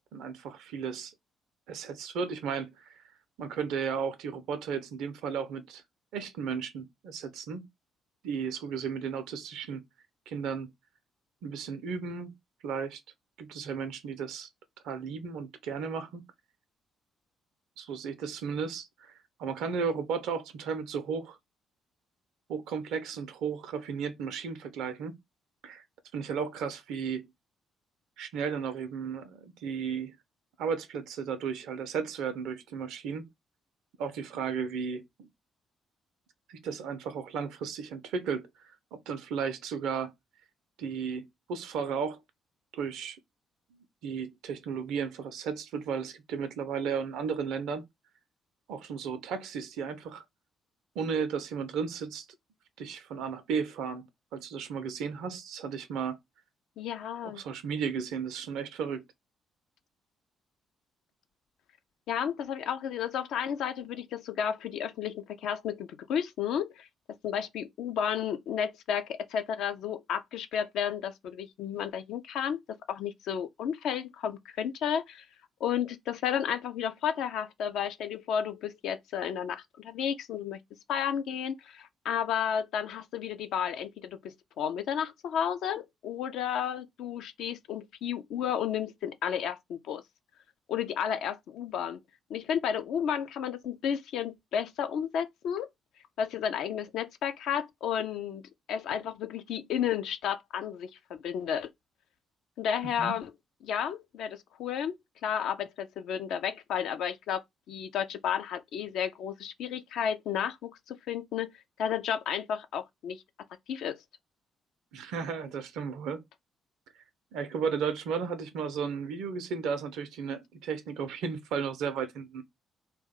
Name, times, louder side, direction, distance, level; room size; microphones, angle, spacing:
voice 1, 0.1-1.1 1.7-3.0 3.4-5.8 6.1-7.7 8.2-9.8 10.3-10.7 11.4-12.3 12.6-13.0 13.4-14.5 14.8-16.2 17.8-19.1 19.4-21.4 22.5-25.2 25.6-25.8 26.1-27.3 28.2-30.2 30.6-33.3 34.0-35.3 36.5-40.1 40.8-42.2 42.7-43.2 44.0-47.8 48.7-50.2 51.0-52.3 52.8-54.1 54.3-56.2 57.2-59.0 102.8-103.2 114.9-116.2 117.3-122.4, right 6 dB, 60° right, 0.4 m, -34 dB
voice 2, 56.8-57.4 62.1-66.9 67.2-72.6 72.9-75.2 75.6-80.6 80.9-90.0 90.7-92.0 92.3-95.7 96.2-98.4 98.7-101.7 102.6-103.3 103.6-104.9 105.2-111.5 111.8-113.2 113.7-114.0, left 8 dB, 60° left, 0.3 m, -32 dB
2.2 x 2.1 x 3.8 m
figure-of-eight pair, 40°, 0 cm